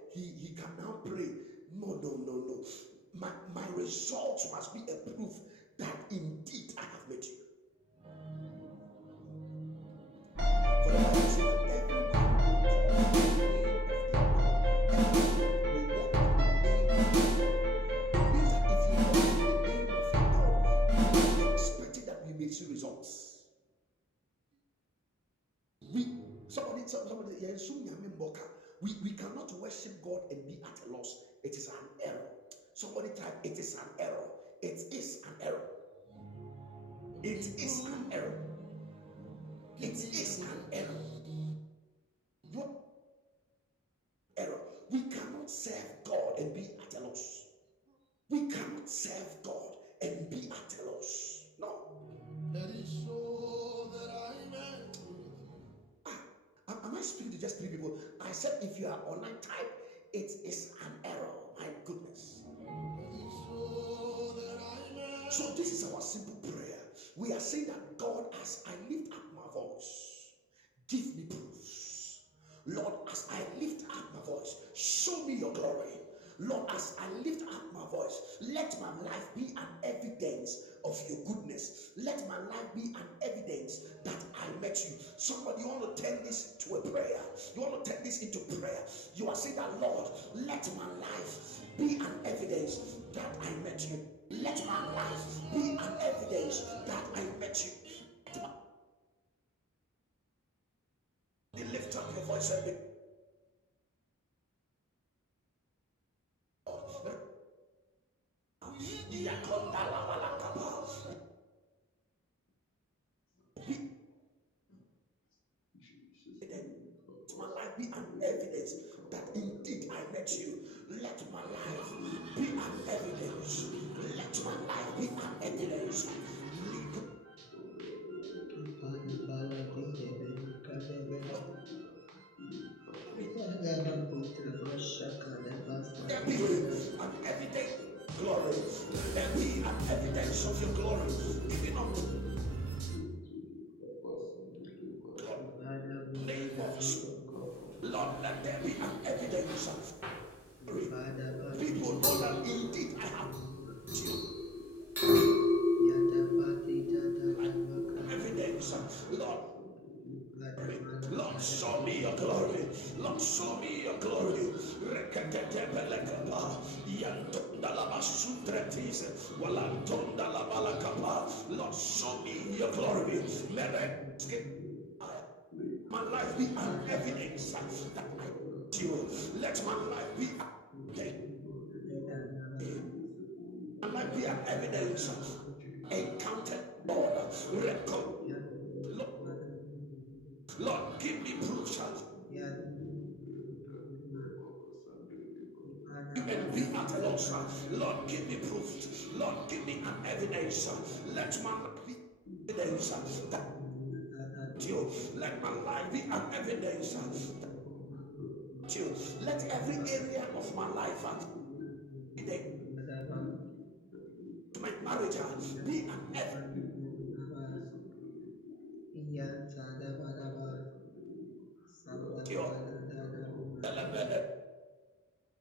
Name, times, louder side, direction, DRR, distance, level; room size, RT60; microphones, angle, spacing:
voice 1, 0.1-2.8 3.1-7.3 8.0-17.6 17.9-23.4 25.8-31.1 31.5-32.3 32.8-34.3 34.6-35.6 36.1-41.5 42.4-42.6 44.4-47.4 48.3-49.7 50.0-56.2 56.7-70.3 70.9-94.0 94.3-98.5 101.5-102.7 106.7-107.1 108.6-111.1 113.6-113.8 116.5-116.6 117.4-118.7 119.1-127.0 131.2-131.4 133.1-133.3 136.0-137.7 138.1-142.0 145.2-145.4 146.1-146.9 147.8-149.9 150.7-150.9 151.5-153.2 153.9-154.2 157.3-157.5 158.0-159.4 160.6-173.9 174.2-174.4 175.0-175.2 175.9-178.3 178.7-180.4 180.9-181.1 182.6-182.8 183.8-185.4 185.8-186.6 186.9-188.0 188.8-189.0 190.5-192.0 196.1-202.0 202.5-203.4 204.6-207.4 208.6-211.2 212.2-212.4 214.5-216.3 222.3-222.5 223.6-224.2, right 2 dB, 25° right, 4 dB, 0.3 m, -39 dB
sound 1, 10.4-21.7, equal, 50° right, 1.2 m, -27 dB
voice 2, 115.8-118.8 119.2-119.9 120.3-120.8 121.8-127.0 127.5-130.2 131.0-131.1 131.4-134.9 135.2-136.3 136.7-137.3 137.7-140.4 140.7-142.3 142.9-146.3 146.9-149.7 150.0-150.1 150.7-152.8 154.3-154.7 155.0-156.4 156.9-157.1 157.7-158.4 158.7-160.8 161.7-162.5 163.1-164.7 165.6-166.3 167.1-167.8 168.5-171.5 172.1-172.7 172.9-173.9 174.5-175.1 175.5-179.8 180.8-182.3 182.7-185.8 186.8-187.0 187.4-189.3 190.5-190.6 191.2-193.8 194.1-195.9 196.3-199.1 200.0-200.1 200.5-201.3 202.2-204.0 204.3-204.8 205.1-205.5 205.8-206.2 206.5-209.4 209.9-210.0 210.3-211.7 212.1-212.7 213.1-215.0 215.3-215.8 216.5-219.3 219.6-223.9, left 2 dB, 60° left, 0 dB, 0.9 m, -47 dB
voice 3, 123.1-124.7 125.1-126.9 128.6-131.4 133.1-136.9 139.5-142.9 145.4-147.4 147.7-149.0 150.6-153.8 155.8-158.9 160.0-163.1 165.7-167.2 169.3-169.8 172.8-174.7 176.4-178.8 180.7-182.8 184.0-185.9 188.3-190.5 192.3-194.3 195.6-198.3 199.6-200.4 200.7-201.5 202.9-205.4 206.9-209.9 211.4-213.4 215.3-217.6 218.9-220.6 221.8-224.2, left 2 dB, 35° left, 2 dB, 0.6 m, -44 dB
sound 2, 125.8-143.0, right 2 dB, 75° right, 0.6 m, -42 dB
sound 3, 148.1-148.3 148.6-148.9 149.1-149.7 150.0-150.2 151.7-151.8 152.0-153.5 153.9-158.6, left 2 dB, 10° right, 1.1 m, -32 dB
4.3 x 3.3 x 3.5 m, 1.3 s
head